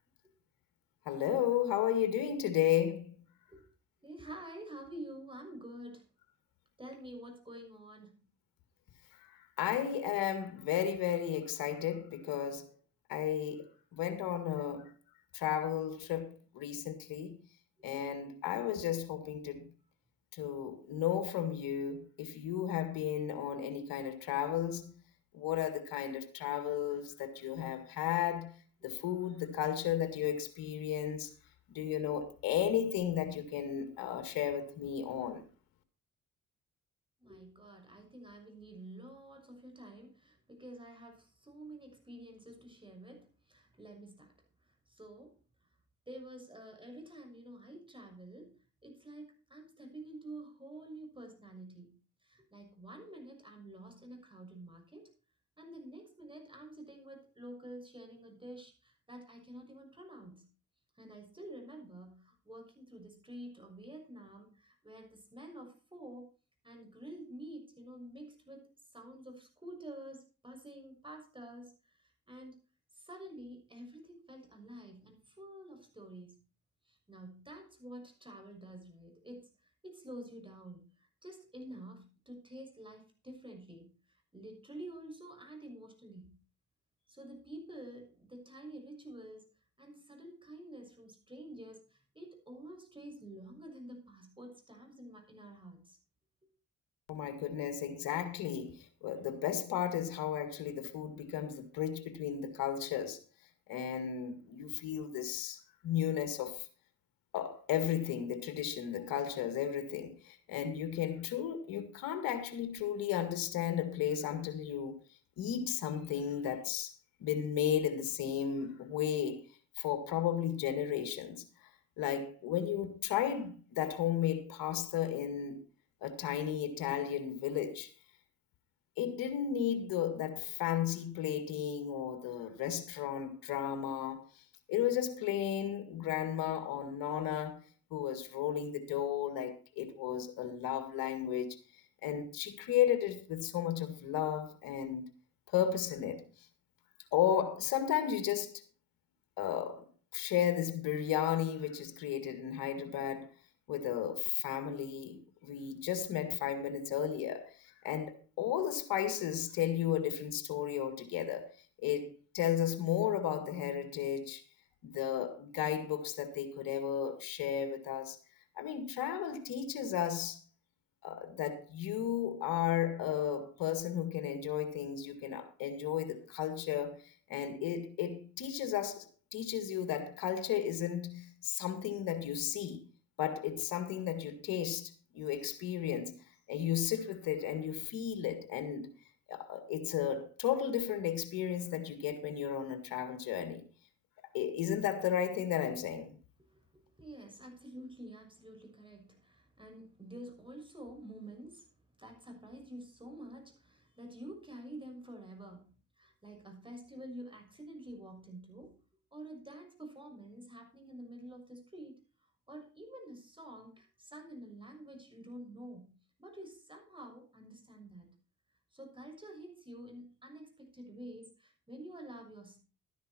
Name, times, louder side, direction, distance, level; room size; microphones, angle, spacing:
voice 1, 1.1-3.2 9.2-12.7 13.1-13.7 13.9-14.9 15.3-17.4 17.8-19.7 20.3-24.9 25.3-28.5 28.8-31.3 31.7-35.4 97.1-103.2 103.7-106.7 107.3-115.0 115.4-117.0 117.2-119.4 119.8-121.7 122.0-125.6 126.0-127.9 129.0-134.4 134.7-141.6 142.0-145.0 145.5-146.2 147.1-148.6 149.4-149.9 150.1-153.3 153.7-162.1 162.3-164.4 164.8-168.2 168.6-170.4 171.0-182.8 183.2-186.1 186.5-188.9 189.3-193.6 194.3-196.2, left 10 dB, 75° left, 2.0 m, -34 dB
voice 2, 4.0-6.0 6.8-8.2 17.8-17.9 37.2-44.3 44.9-45.4 46.1-48.5 48.8-51.9 52.2-55.1 55.6-60.4 61.0-66.3 66.6-68.7 68.9-71.7 72.3-72.6 72.9-76.4 76.9-79.5 79.8-83.9 84.3-86.3 87.1-89.4 89.8-96.0 196.5-201.7 202.0-205.7 206.0-208.8 209.1-212.0 212.5-218.1 218.7-222.6, right 1 dB, 15° right, 6.4 m, -49 dB
13.0 x 10.5 x 4.4 m
hypercardioid pair, 55°, 35 cm